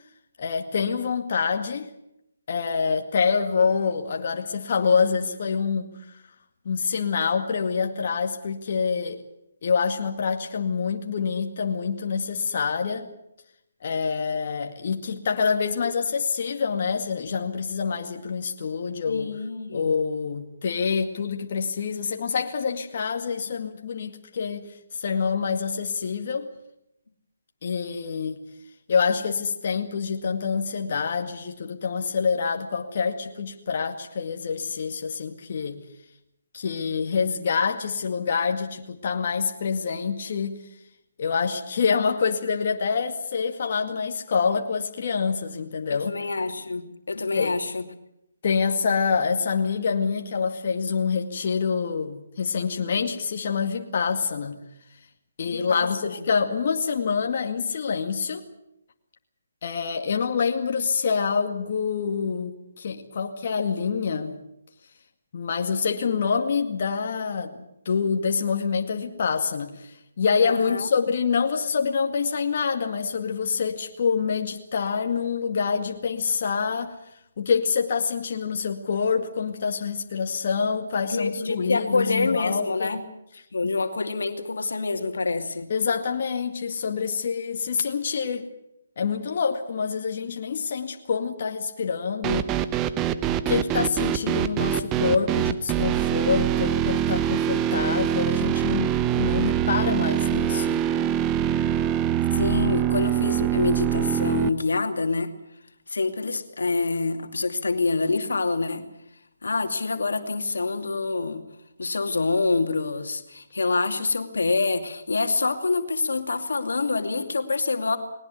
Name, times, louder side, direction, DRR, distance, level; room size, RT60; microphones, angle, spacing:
voice 1, 0.4-1.9 2.5-6.2 6.7-9.2 9.6-13.1 13.8-19.3 19.7-26.5 27.6-28.4 28.9-35.8 36.5-40.6 41.2-46.1 47.3-47.6 48.4-54.6 55.4-58.4 59.6-64.4 65.3-76.9 77.4-82.9 83.6-83.7 85.7-88.5 89.0-92.5 93.5-100.9, left 5 dB, 50° left, 3 dB, 2.1 m, -26 dB
voice 2, 19.1-20.0 45.9-47.8 52.8-52.9 55.5-56.3 70.5-70.9 81.1-83.0 83.5-85.7 102.3-105.3 105.9-108.8 109.4-111.4 111.8-118.0, left 3 dB, 85° left, 6 dB, 2.6 m, -26 dB
sound 1, 92.2-104.5, right 11 dB, 20° right, 0.9 m, -24 dB
20.5 x 19.5 x 8.4 m, 0.81 s
hypercardioid pair, 155°, 0 cm